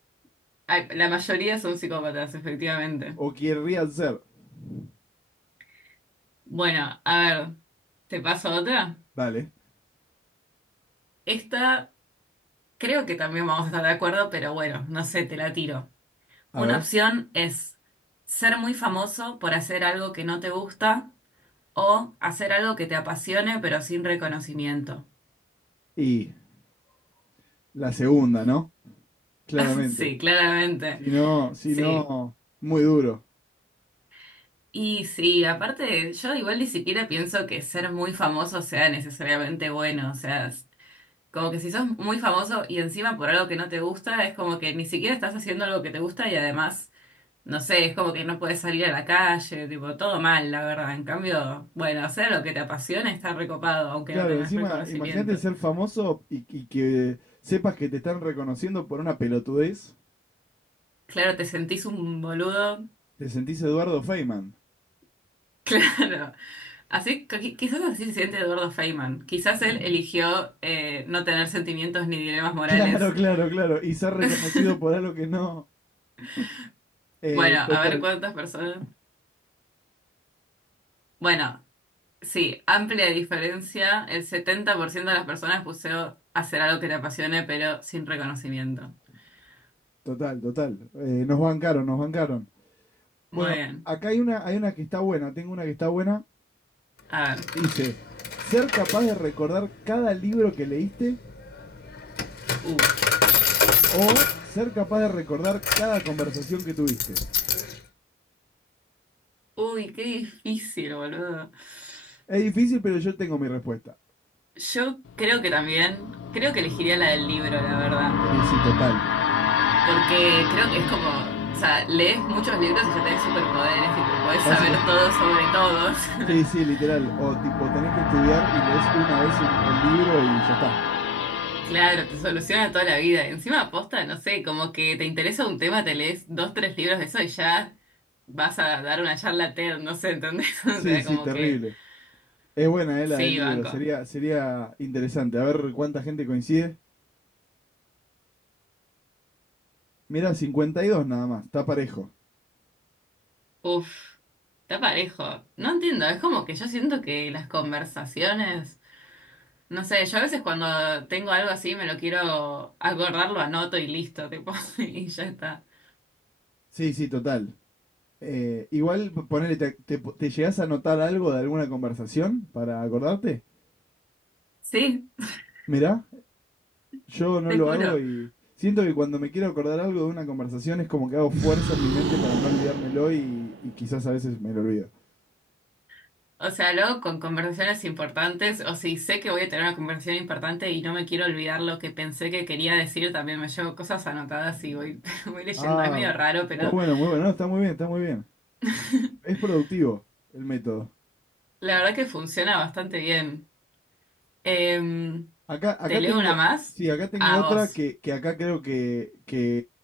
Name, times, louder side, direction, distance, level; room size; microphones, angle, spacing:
voice 1, 0.7-3.2 6.5-7.5 8.1-9.0 11.3-11.9 12.8-15.8 16.6-17.6 18.3-21.1 21.8-25.0 29.6-31.3 31.8-32.0 34.1-34.3 34.7-40.6 41.3-46.8 47.5-55.3 61.1-62.9 65.7-73.0 74.2-74.8 76.2-76.7 77.3-78.9 81.2-81.6 82.2-88.9 93.3-93.8 97.1-97.5 102.6-102.9 109.6-112.2 114.6-118.2 119.9-126.5 126.7-127.0 131.6-137.7 138.3-141.5 143.2-143.8 153.6-154.1 154.7-158.7 159.0-159.1 159.7-165.6 174.7-175.4 177.5-178.0 185.9-186.0 186.4-197.0 198.6-199.5 201.6-203.4 204.4-205.3 205.9-206.6 207.2-207.6, equal, 10° right, 1.0 m, -26 dB
voice 2, 3.2-4.2 4.6-4.9 9.2-9.5 16.5-16.8 26.0-26.3 27.7-28.7 29.5-29.9 31.0-32.3 32.6-33.2 54.1-57.2 57.4-59.9 63.2-64.5 69.7-69.8 72.7-75.6 76.4-76.5 77.2-78.0 90.1-92.4 93.3-93.6 93.9-96.2 97.5-97.9 98.4-101.2 103.9-107.2 112.3-113.9 118.2-119.0 124.4-124.8 126.3-130.7 140.8-141.7 142.6-146.7 150.1-152.1 166.7-167.5 168.2-173.4 175.7-176.2 177.1-178.3 178.6-184.9 194.7-194.8 195.6-196.1 196.6-198.2 199.3-200.0 200.3-200.9 205.5-206.3 206.8-209.6, left 1 dB, 10° left, 0.6 m, -25 dB
Coin (dropping), 97.2-107.8, left 7 dB, 50° left, 0.7 m, -25 dB
sound 1, 115.2-133.0 133.4-133.5, left 7 dB, 80° left, 0.3 m, -25 dB
sound 2, 181.3-183.8, right 4 dB, 70° right, 0.4 m, -27 dB
3.4 x 3.2 x 3.0 m
head